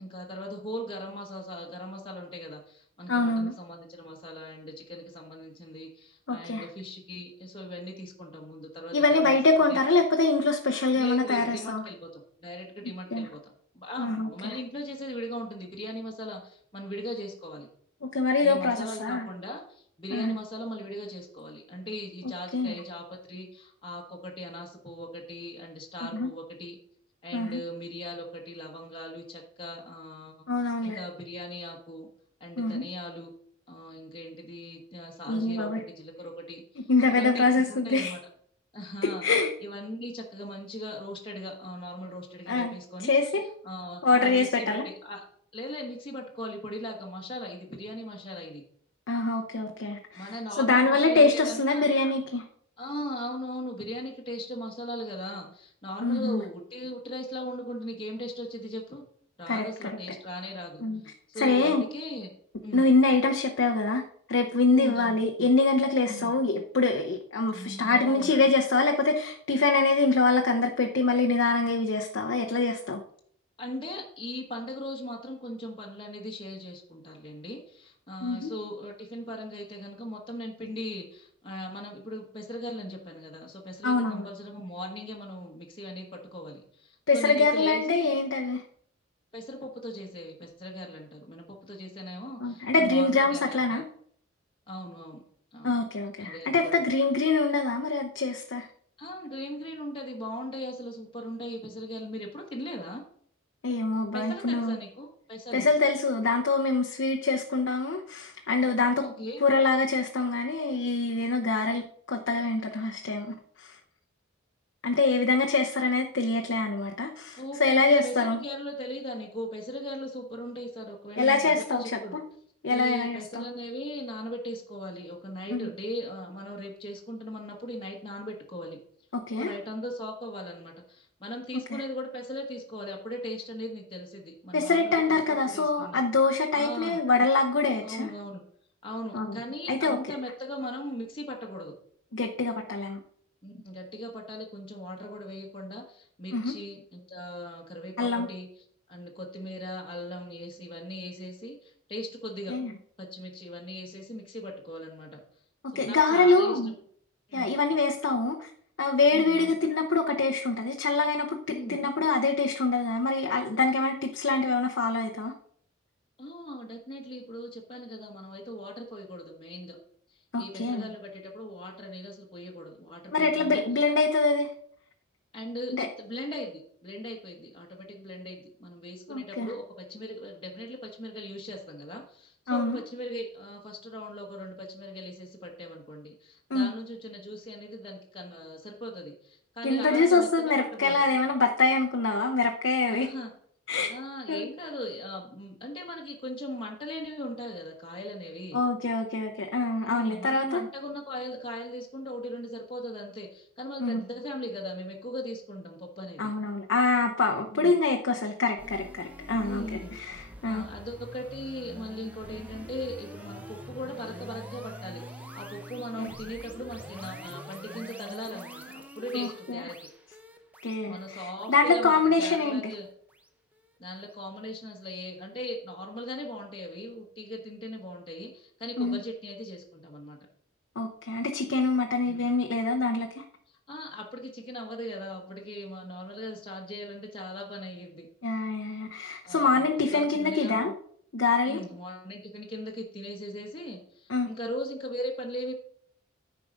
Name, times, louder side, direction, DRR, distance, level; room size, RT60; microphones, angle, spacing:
voice 1, 0.0-9.8 10.9-17.7 18.4-26.8 27.2-32.1 32.4-33.3 33.7-38.2 38.7-39.2 39.6-43.1 43.6-45.2 45.5-48.6 50.1-51.9 52.8-59.0 59.4-62.3 62.6-62.9 64.7-65.2 66.1-66.4 67.5-68.3 73.6-88.1 89.3-93.8 94.7-95.2 95.5-95.8 96.2-96.9 99.0-103.0 104.1-105.7 109.0-109.4 117.4-122.2 122.7-128.8 129.4-136.1 136.5-137.0 137.8-138.4 138.8-141.7 143.4-148.5 148.9-152.6 153.0-155.2 155.7-156.7 157.3-157.6 159.1-159.6 161.5-161.8 166.2-169.8 170.1-173.7 175.3-191.0 192.9-193.3 193.9-198.6 199.8-206.3 207.5-207.8 209.4-210.2 210.4-219.9 220.9-222.9 223.8-230.3 232.1-232.3 233.7-238.1 239.2-240.6 241.5-245.5, equal, 25° left, -1 dB, 1.2 m, -39 dB
voice 2, 3.1-3.5 6.3-6.6 8.9-11.8 13.1-13.3 14.0-14.5 18.0-19.3 20.1-20.4 22.5-22.7 26.0-26.3 27.3-27.6 30.5-31.0 32.6-32.8 35.3-35.8 36.9-38.1 39.2-39.5 42.5-42.7 43.1-43.4 44.0-44.9 49.1-52.4 56.0-56.4 59.5-59.6 60.8-61.0 61.4-61.8 62.7-64.0 64.3-73.0 78.2-78.5 83.8-84.3 87.1-88.6 92.4-93.8 95.6-98.7 103.6-104.8 105.5-109.0 109.4-111.8 112.1-113.7 114.8-118.4 121.2-121.8 122.6-123.4 125.5-125.7 129.1-129.5 131.7-131.8 134.5-138.1 139.1-139.4 139.7-140.0 142.1-143.0 146.3-146.5 148.0-148.3 152.5-152.7 155.7-156.7 157.3-158.5 158.8-161.4 161.7-165.3 170.3-170.8 173.1-174.5 175.7-175.9 179.1-179.5 182.5-182.8 186.5-186.7 189.6-193.1 193.7-193.9 194.3-194.4 198.5-200.6 203.8-204.0 206.2-210.6 216.0-216.1 219.1-219.6 220.6-222.6 228.8-229.0 230.8-233.2 238.2-240.7 241.1-241.6 244.1-244.3, left 3 dB, 70° left, 2 dB, 0.7 m, -25 dB
sound 1, 208.6-223.8, equal, 10° right, 0.6 m, -45 dB
9.9 x 4.7 x 5.1 m, 0.63 s
head